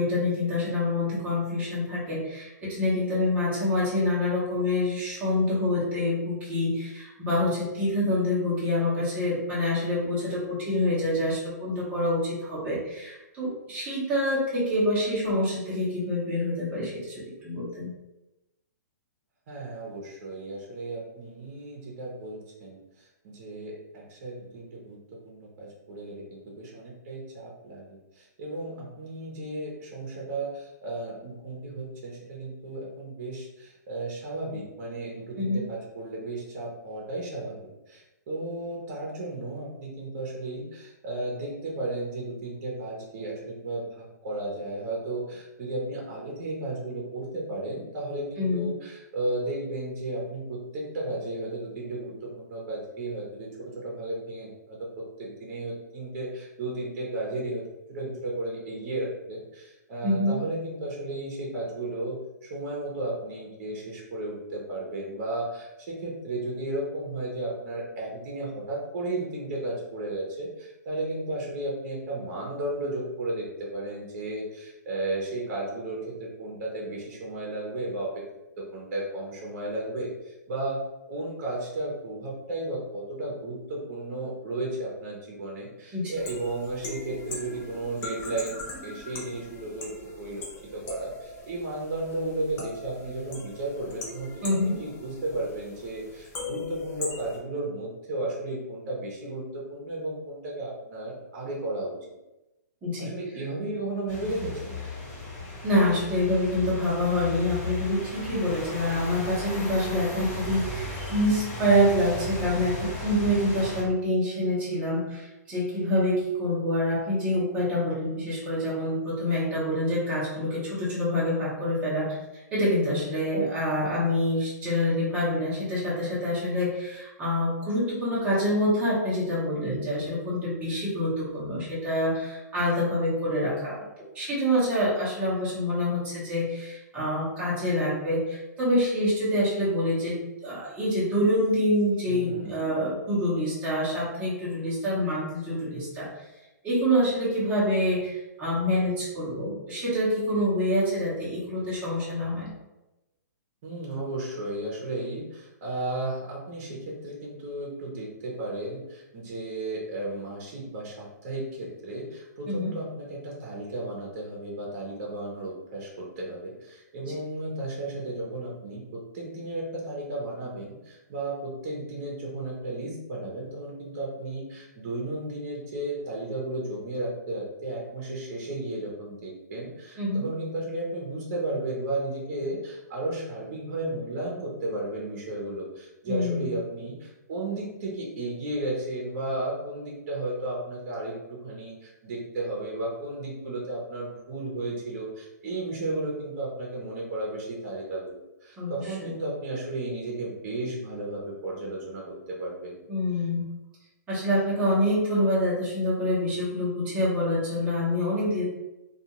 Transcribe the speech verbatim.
এটা নিয়ে কিন্তু আসলে আমার মধ্যে কনফিউশন থাকে। এটা নিয়ে কিন্তু আমি মাঝে, মাঝে নানা রকমের সন্দেহতে ভুগি বা হচ্ছে দ্বিধাদ্বন্দ্বে ভুগি। আমার কাছে মানে আসলে বোঝাটা কঠিন হয়ে যায় যে আসলে কোনটা করা উচিত হবে। তো সেইটা থেকে বা সেই সমস্যা থেকে কিভাবে বের হতে পারি সেটা যদি একটু বলতেন। হ্যাঁ, অবশ্যই। আসলে আপনি যেটা বলছেন যে, একসাথে দুই তিন টে গুরুত্বপূর্ণ কাজ পড়ে গেলে কিন্তু বেশ অনেকটাই চাপ লাগে এবং আপনি যে সমস্যাটা আ মুখোমুখি হচ্ছেন সেটা কিন্তু এখন বেশ আ স্বাভাবিক। মানে দুই টো হু, তিন হু, টে কাজ পড়লে বেশ চাপ হওয়াটাই স্বাভাবিক। তো তার জন্য আপনি কিন্তু আসলেই আ দেখতে পারেন যে দুই তিন টে কাজকে আসলে কিভাবে ভাগ করা যায়। হয়তো যদি আপনি আগে থেকে কাজগুলো করতে পারেন তাহলে হুম, কিন্তু আ দেখবেন যে আপনি প্রত্যেকটা কাজে হয়তো দুই তিন টে গুরুত্বপূর্ণ কাজকেই হয়তো যদি ছোট, ছোট ভাগে ভেঙে নিন, হয়তো প্রত্যেক দিনেই হয়তো তিন টে দুই তিন টে কাজেরই হয়তো কিছুটা, কিছুটা করে এগিয়ে রাখলেন। আ হু, হু, তাহলে কিন্তু আসলেই সেই কাজগুলো সময় মতো আপনি গিয়ে শেষ করে উঠতে পারবেন বা সেক্ষেত্রে যদি এরকম হয় যে আপনার একদিনে হঠাৎ করেই দুই তিন টে কাজ পড়ে গেছে, তাহলে কিন্তু আসলেই আপনি একটা মানদণ্ড যোগ করে দেখতে পারেন যে অ্যা সেই কাজগুলোর ক্ষেত্রে কোনটাতে বেশি সময় লাগবে বা অপেক্ষাকৃত কোনটায় কম সময় লাগবে বা কোন কাজটার প্রভাবটাই বা কতটা গুরুত্বপূর্ণ রয়েছে আপনার জীবনে জি, অ্যা এবং সেক্ষেত্রে যদি কোনো ডেডলাইন থাকে সেই জিনিসগুলোকেও একটু পরিলক্ষিত করা। এই মানদণ্ডগুলোকে দেখে আপনি যখন বিচার করবেন তখন হু, কিন্তু হু, ঠিকই বুঝতে পারবেন যে গুরুত্বপূর্ণ কাজগুলোর মধ্যেও আসলেই কোনটা বেশি গুরুত্বপূর্ণ এবং কোনটাকে আপনার আগে করা উচিত। জি। আসলে এভাবে কি কখনো ভেবে দেখেছেন? না আসলে এভাবে কিন্তু ভাবা হয়নি। আপনি কিন্তু ঠিকই বলেছেন। আর আমার কাছে কিন্তু আসলে এখন খুবই ইন্সপায়ার্ড লাগছে। কারণ এতক্ষণ ধরে কিন্তু আসলে আমি টেনশনে ছিলাম যে কিভাবে কি করব। আর আপনি যে উপায়টা বললেন, বিশেষ করে যেমন প্রথম এ একটা বললেন যে কাজগুলোকে ছোট, ছোট ভাগে ভাগ করে ফেলা। এটা কিন্তু আসলে আ আমি জেনারেলি ভাবি না। সেটার সাথে, সাথে আসলে আ গুরুত্বপূর্ণ কাজের মধ্যে আপনি যেটা বললেন যে আসলে কোনটা বেশি গুরুত্বপূর্ণ সেটা আলাদাভাবে করে রাখা। তো সেটাও আচ্ছা আসলে আমার কাছে মনে হচ্ছে যে আ কাজে লাগবে। তবে শেষ যদি আসলে বলি যে আ এই যে দৈনন্দিন যেই হুম। আ to do list টা, সাপ্তাহিক to do list টা আর মান্থলি to do list টা, এগুলো আসলে কিভাবে আ ম্যানেজ করব? সেটার কি কোনো ওয়ে আছে যাতে এগুলোতে সমস্যা না হয়? হুম, অবশ্যই। আসলেই আহ আপনি সেক্ষেত্রে কিন্তু একটু দেখতে পারেন যে অ্যা মাসিক বা সাপ্তাহিক ক্ষেত্রে হু, হু। প্রথমত আপনাকে একটা তালিকা বানাতে হবে বা তালিকা বানানোর অভ্যাস করতে হবে। জি। এবং তার সাথে, সাথে যখন আপনি প্রত্যেক দিনের একটা তালিকা বানাবেন বা প্রত্যেক দিনের যখন একটা লিস্ট বানাবেন, তখন কিন্তু আপনি দৈনন্দিনের যে তালিকাগুলো জমিয়ে রাখতে, রাখতে এক মাসের শেষে গিয়ে যখন দেখবেন, হু, হু। তখন কিন্তু আসলে আপনি বুঝতে পারবেন বা নিজেকে আরো সার্বিকভাবে মূল্যায়ন করতে পারবেন বিষয়গুলো। যে হুম, আসলেই আপনি কোন দিক থেকে এগিয়ে গেছেন বা কোন দিকটা হয়তো আপনাকে আরেকটুখানি দেখতে হবে বা কোন দিকগুলোতে আপনার ভুল হয়েছিল। এই বিষয়গুলো কিন্তু আপনাকে মনে করাবে সেই তালিকাগুলো। তখন অবশ্যই। কিন্তু আপনি আসলেই নিজেকে বেশ ভালোভাবে পর্যালোচনা করতে পারবেন। হুম। আসলে আপনাকে অনেক ধন্যবাদ এত সুন্দর করে বিষয়গুলো বুঝিয়ে বলার জন্য। আমি অনেক দীর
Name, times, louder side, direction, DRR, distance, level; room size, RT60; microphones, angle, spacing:
voice 1, 0.0-17.9 35.4-35.6 48.4-48.7 60.0-60.4 85.9-86.1 94.4-94.7 102.8-103.1 105.6-133.9 134.1-146.2 146.6-152.5 162.5-162.7 167.0-167.1 180.0-180.3 186.1-186.5 198.6-199.1 202.9-203.5 204.1-208.4, left 1 dB, 15° right, -9 dB, 0.9 m, -26 dB
voice 2, 19.5-25.0 25.2-54.8 55.2-57.6 57.9-62.2 62.5-78.1 78.6-80.8 81.1-88.6 88.8-89.9 90.2-90.4 90.7-101.9 103.0-104.9 142.1-142.8 153.6-198.1 198.4-202.7, right 2 dB, 45° right, -3 dB, 0.8 m, -34 dB
sound 1, 86.1-97.4, left 3 dB, 20° left, 0.5 m, -40 dB
sound 2, 104.1-113.8, left 2 dB, 40° left, 1.2 m, -35 dB
2.4 x 2.3 x 2.9 m, 0.98 s
hypercardioid pair, 150°, 10 cm